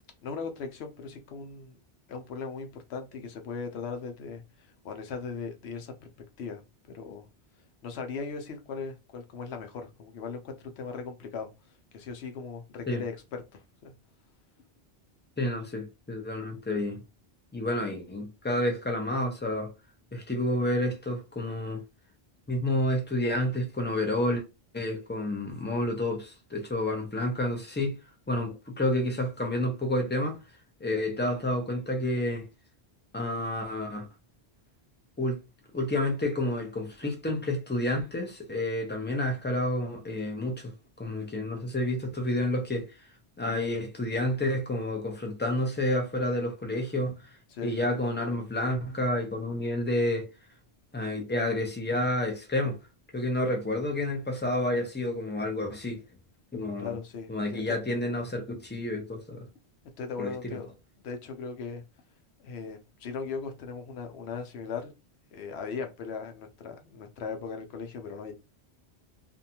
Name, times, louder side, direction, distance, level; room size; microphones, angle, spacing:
voice 1, 0.2-1.8 2.1-5.9 6.4-6.6 6.9-7.3 7.8-11.5 11.9-13.9 47.5-47.7 56.8-57.8 60.0-60.7 61.0-61.8 62.4-64.9 65.3-68.3, left 5 dB, 80° left, 0.9 m, -38 dB
voice 2, 15.4-17.0 17.5-19.7 20.1-21.8 22.5-24.4 24.7-28.0 28.3-30.4 30.8-32.5 33.1-34.1 35.2-35.4 35.7-40.7 41.0-42.9 43.4-47.2 47.6-50.3 50.9-52.8 53.1-56.0 56.5-57.0 57.3-59.4 60.2-60.6, left 1 dB, 15° left, 0.3 m, -29 dB
2.6 x 2.2 x 2.8 m
omnidirectional pair, 1.1 m